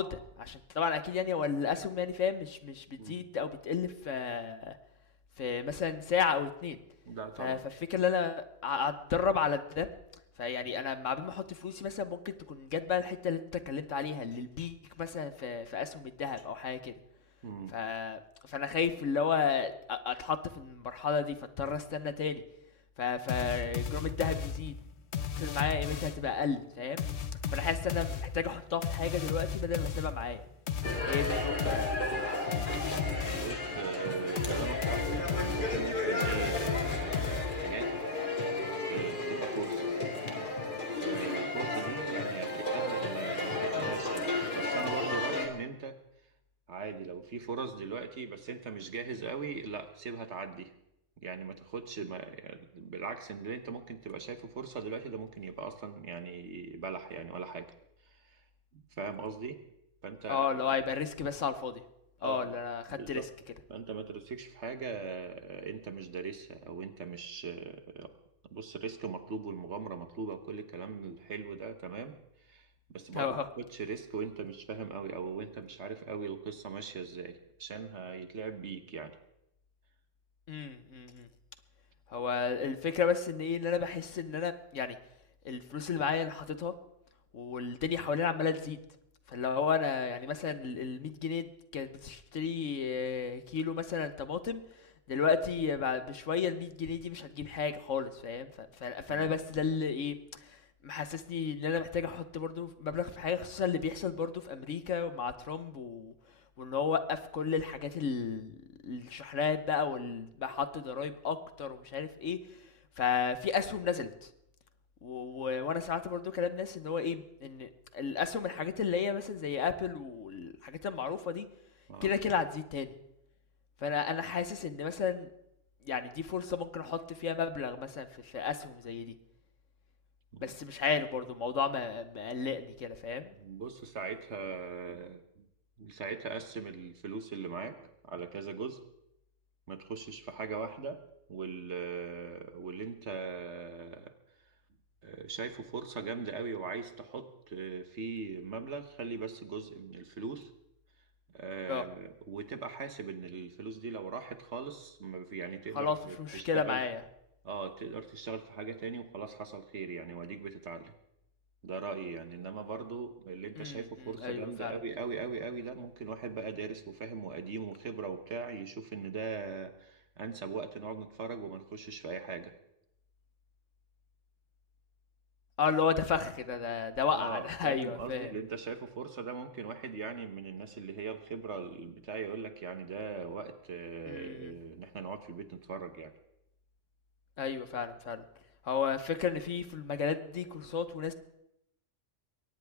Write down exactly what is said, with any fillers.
عشان طبعا اكيد يعني هو الاسهم يعني فاهم مش مش بتزيد او بتقل في في مثلا ساعه او اتنين. فالفكره ان انا اتدرب على ده، فيعني انا مع ما احط فلوسي مثلا ممكن تكون جت بقى الحته اللي انت اتكلمت عليها اللي البيك مثلا في في اسهم الذهب او حاجه كده. ف... فانا خايف اللي هو اتحط في المرحله دي فاضطر استنى تاني ف فجرام الذهب يزيد معايا قيمتها تبقى اقل فاهم. فانا حاسس ان انا محتاج احطها في حاجه دلوقتي بدل ما اسيبها معايا. ايه ده عادي لو في فرص دلوقتي بس انت مش جاهز قوي، لا سيبها تعدي يعني ما تاخدش ما بالعكس ان اللي انت ممكن تبقى شايفه فرصة دلوقتي ده ممكن يبقى اصلا يعني بلح يعني ولا حاجة، فاهم قصدي؟ فانت اه لو هيبقى الريسك بس على الفاضي. اه اللي انا خدت ريسك كده. فانت ما ترسكش في حاجة انت مش دارسها او انت مش بص الريسك مطلوب والمغامرة مطلوبة وكل الكلام الحلو ده تمام، بس ما تاخدش ريسك وانت مش فاهم قوي او انت مش عارف قوي القصه ماشيه ازاي عشان هيتلعب بيك يعني. امم هو الفكره بس ان ايه ان انا بحس ان انا يعني الفلوس اللي معايا انا حاططها والدنيا حوالينا عماله تزيد، فاللي هو انا يعني مثلا ال مية جنيه كانت بتشتري كيلو مثلا طماطم، دلوقتي بعد بشويه ال مية جنيه دي مش هتجيب حاجه خالص فاهم. فانا بس ده اللي ايه محسسني ان انا محتاج احط برضو مبلغ في حاجه، خصوصا اللي بيحصل برضو في امريكا ومع ترامب و... وان هو وقف كل الحاجات الشحنات بقى وحط ضرايب اكتر ومش عارف ايه، ففي اسهم نزلت و... و... وانا سمعت برضو كلام ناس ان هو ايه ان الاسهم الحاجات اللي هي مثلا زي ابل والحاجات المعروفه دي كده كده هتزيد تاني. فانا انا حاسس ان مثلا يعني دي فرصه ممكن احط فيها مبلغ مثلا في, في اسهم زي دي، بس مش عارف برضو الموضوع مقلقني كده فاهم. بص ساعتها ساعتها قسم الفلوس اللي معاك على كذا جزء، ما تخشش في حاجة واحدة، وال... واللي انت شايفه فرصة جامدة قوي وعايز تحط فيه مبلغ خلي بس جزء من الفلوس اه وتبقى حاسب ان الفلوس دي لو راحت خالص يعني تقدر خلاص مش مشكله تشتغل معايا. اه تقدر تشتغل في حاجة تاني وخلاص حصل خير يعني واديك بتتعلم. ده رأيي يعني. انما برضو اللي انت شايفه امم فرصة ايوه جامدة فعلا. قوي قوي قوي قوي ده ممكن واحد بقى دارس وفاهم وقديم وخبرة وبتاع يشوف ان ده انسب وقت نقعد نتفرج وما نخشش في اي حاجة. اه اللي هو ده فخ كده ده ده وقع ده اه فاهم ايوه قصدي اللي فاهم. انت شايفه فرصة ده ممكن واحد يعني من الناس اللي هي الخبرة بتاع يقول لك يعني ده وقت آه، امم ان احنا نقعد في البيت نتفرج يعني. ايوه فعلا فعلا. هو الفكره ان في في المجالات دي كورسات وناس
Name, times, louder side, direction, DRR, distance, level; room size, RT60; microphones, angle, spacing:
voice 1, 0.0-4.8 5.4-6.8 7.4-7.6 7.9-9.9 10.4-16.9 17.7-22.4 23.0-24.7 25.4-27.1 27.5-30.4 31.1-31.9 43.8-43.9 60.3-61.8 62.2-63.2 73.1-73.5 80.5-81.3 82.1-85.0 85.4-86.7 87.3-88.8 89.3-91.5 91.7-94.6 95.1-100.2 100.8-106.1 106.6-108.6 108.8-112.4 113.0-114.1 115.0-121.5 122.0-122.9 123.8-125.3 125.9-129.1 130.4-133.3 151.7-151.8 155.7-157.0 163.6-163.8 164.2-164.8 175.6-178.3 184.1-184.5 187.4-188.2 188.6-191.1, left 6 dB, 80° left, 11 dB, 1.4 m, -33 dB
voice 2, 7.0-7.6 17.4-17.8 33.0-37.9 38.7-39.9 41.0-46.0 46.7-50.7 51.2-57.7 58.0-58.4 58.7-59.6 60.0-60.8 62.2-62.6 62.9-63.3 63.7-68.1 68.5-79.2 99.1-99.3 121.9-122.1 130.3-130.6 133.3-135.5 135.8-138.8 139.7-141.0 141.3-144.1 145.0-150.5 151.3-156.8 157.4-160.9 161.6-172.5 177.1-186.1, right 5 dB, 65° right, 9 dB, 1.5 m, -40 dB
sound 1, 23.3-26.3 27.0-33.7 34.4-37.9, left 7 dB, 65° left, 1.1 m, -35 dB
sound 2, 30.8-45.5, left 2 dB, 40° left, 2.5 m, -33 dB
22.0 x 18.5 x 3.5 m, 0.80 s
omnidirectional pair, 1.3 m